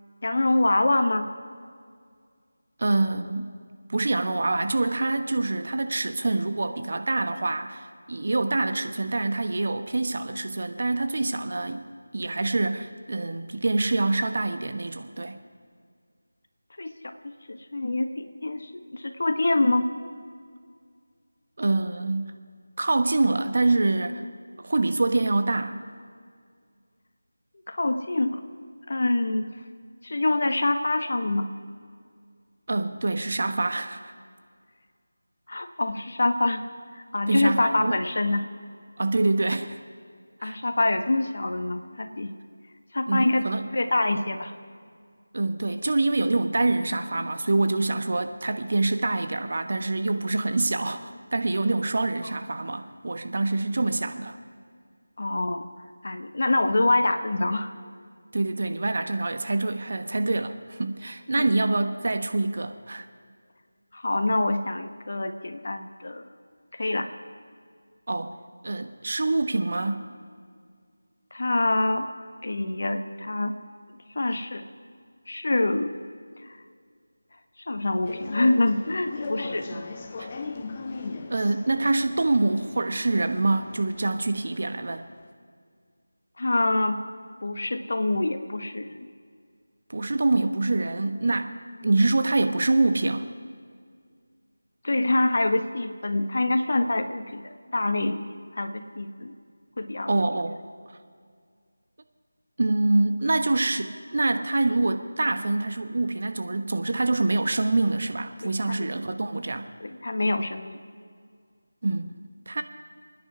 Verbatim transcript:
羊绒娃娃吗？嗯，不是羊绒娃娃，就是它，就是它的尺寸如果比较大的话，也有大的尺寸，但是它也有偏小的尺寸，但是它最小呢，也还是嗯比电视要稍大一点那种。对，最小的尺寸也比电视，是坐垫吗？嗯，靠近了，但是会比坐垫要大。靠近了。嗯，是用在沙发上的吗？嗯，对，是沙发，哦，是沙发啊，对沙发。就是沙发本身呢。啊，对对对，啊，沙发有这么小的吗？它比沙发应嗯，该可能。略大一些吧？嗯，对，就是因为有那种单人沙发嘛，所以我就想说它比电视大一点儿吧，但是又不是很小，但是也有那种双人沙发嘛，我是当时是这么想的。哦，哎，那那我是歪打正着。对对对，你歪打正着也猜对，嘿猜对了。那你要不要再出一个？好，那我想一个简单的，可以啦。哦，呃，是物品吗？它，哎呀，它算是是算不算物品？We 不是。apologize for any 呃，inconvenience. 那它是动物或者是人吗？就是这样具体一点来问。它不是动物，也不是人。不是动物，也不是人，那你是说它也不是物品？对，它还有个细分，它应该算在物品的大类里面，还有个细分，会比较哦明确。哦，嗯，那就是那它如果大分它是物品，那总之总之它就是没有生命的是吧？不对，像是人和动物这样。对，它没有生命。嗯，它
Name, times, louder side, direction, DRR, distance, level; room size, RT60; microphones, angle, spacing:
voice 1, 0.2-1.3 16.8-17.1 17.5-19.9 27.7-28.4 28.9-29.5 30.0-31.5 35.5-36.6 36.9-38.5 40.4-42.3 42.9-43.4 43.7-44.5 52.2-52.3 55.2-55.7 56.0-57.7 61.4-61.5 63.9-66.2 66.7-67.1 71.3-72.1 72.4-73.5 74.1-74.6 75.3-75.9 76.5-76.6 77.7-79.6 86.4-87.0 87.4-89.0 94.8-99.3 99.8-100.1 108.4-108.9 109.8-110.8, left 2 dB, 55° left, 8 dB, 1.3 m, -25 dB
voice 2, 2.8-3.5 3.9-11.9 12.1-15.4 21.6-22.3 22.8-24.2 24.6-25.8 32.7-34.1 37.3-37.9 39.0-39.8 40.4-40.6 43.1-43.7 45.3-54.4 58.3-63.0 68.1-68.3 68.6-70.0 79.7-79.8 80.2-80.3 81.3-85.0 89.9-91.5 91.8-93.3 100.1-100.6 102.6-109.7 111.8-112.1 112.5-112.6, right 2 dB, 50° right, 8 dB, 1.2 m, -25 dB
sound 1, 78.0-85.2, left 3 dB, 25° left, 0.9 m, -38 dB
29.5 x 10.0 x 4.9 m, 2.1 s
figure-of-eight pair, 170°, 0 cm